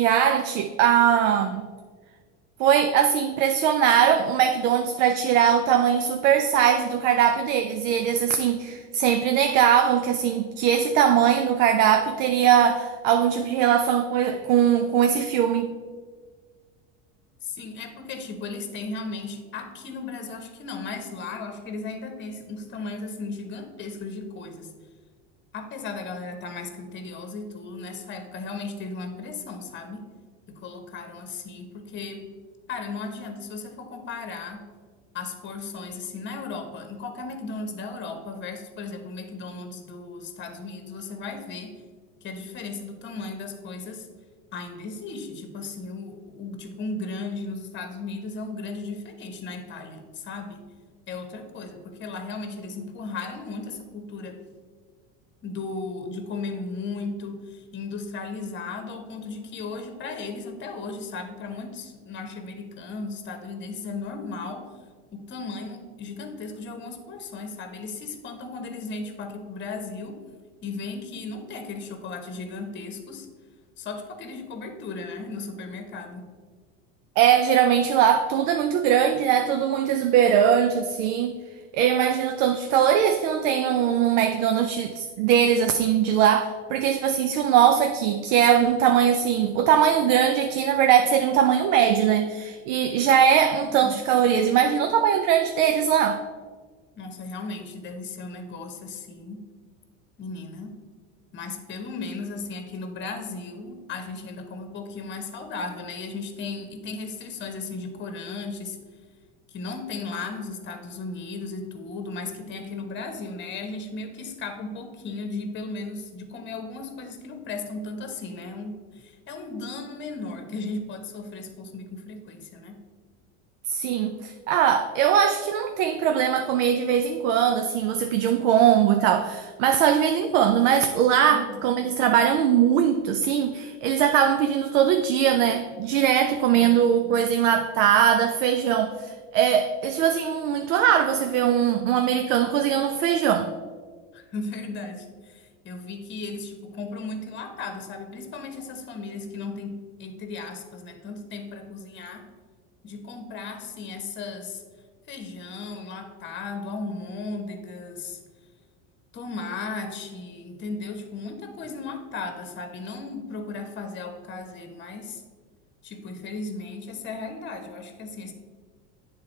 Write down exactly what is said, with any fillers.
reality, ah, foi assim, pressionaram o McDonald's para tirar o tamanho super size do cardápio deles. E eles assim sempre negavam que assim que esse tamanho do cardápio teria algum tipo de relação com, com, com esse filme. Sim, é porque, tipo, eles têm realmente. Aqui no Brasil, acho que não, mas lá eu acho que eles ainda têm esse- uns tamanhos assim gigantescos de coisas. Apesar da galera estar mais criteriosa e tudo, nessa época realmente teve uma pressão, sabe? E colocaram assim, porque, cara, não adianta, se você for comparar as porções assim na Europa, em qualquer McDonald's da Europa versus, por exemplo, o McDonald's dos Estados Unidos, você vai ver que a diferença do tamanho das coisas ainda existe. Tipo assim, o, o tipo um grande nos Estados Unidos é um grande diferente na Itália, sabe? É outra coisa, porque lá realmente eles empurraram muito essa cultura do, de comer muito, industrializado, ao ponto de que hoje, para eles, até hoje, sabe, para muitos norte-americanos, estadunidenses, é normal o tamanho gigantesco de algumas porções, sabe? Eles se espantam quando eles vêm, tipo, aqui pro Brasil e veem que não tem aqueles chocolates gigantescos, só, tipo, aqueles de cobertura, né, no supermercado. É, geralmente lá tudo é muito grande, né? Tudo muito exuberante, assim. Eu imagino o tanto de calorias que não tem no, no McDonald's deles, assim, de lá. Porque, tipo assim, se o nosso aqui, que é um tamanho assim. O tamanho grande aqui, na verdade, seria um tamanho médio, né? E já é um tanto de calorias. Imagina o tamanho grande deles lá. Nossa, realmente deve ser um negócio assim, menina. Mas pelo menos assim aqui no Brasil, a gente ainda come um pouquinho mais saudável, né? E a gente tem e tem restrições assim de corantes que não tem lá nos Estados Unidos e tudo, mas que tem aqui no Brasil, né? A gente meio que escapa um pouquinho de pelo menos de comer algumas coisas que não prestam tanto assim, né? É um, é um dano menor que a gente pode sofrer se consumir com frequência, né? Sim. Ah, eu acho que não tem problema comer de vez em quando, assim, você pedir um combo e tal. Mas só de vez em quando. Mas lá, como eles trabalham muito, assim, eles acabam pedindo todo dia, né? Direto comendo coisa enlatada, feijão. É, é, tipo assim, muito raro você ver um, um americano cozinhando feijão. Verdade. Eu vi que eles, tipo, compram muito enlatado, sabe? Principalmente essas famílias que não têm, entre aspas, né, tanto tempo para cozinhar, de comprar, assim, essas feijão enlatado, almôndegas, tomate, entendeu? Tipo, muita coisa enlatada, sabe? Não procurar fazer algo caseiro, mas, tipo, infelizmente, essa é a realidade. Eu acho que, assim,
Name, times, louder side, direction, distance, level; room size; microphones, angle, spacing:
voice 1, 0.0-1.7 2.6-15.7 77.2-81.4 81.7-96.2 123.7-143.5, right 9 dB, 80° right, 0.5 m, -21 dB
voice 2, 17.4-24.7 25.5-30.1 30.5-32.3 32.7-34.7 35.1-41.8 42.2-44.1 44.5-50.7 51.1-54.4 55.4-64.7 65.1-70.2 70.6-73.3 73.8-76.3 93.6-94.0 97.0-99.5 100.2-100.8 101.3-108.8 109.5-122.9 131.2-131.7 136.5-137.3 144.1-152.3 152.8-154.6 155.1-158.2 159.1-165.2 165.8-168.3, left 3 dB, 30° left, 1.0 m, -36 dB
8.7 x 3.5 x 4.4 m
supercardioid pair, 120°, 37 cm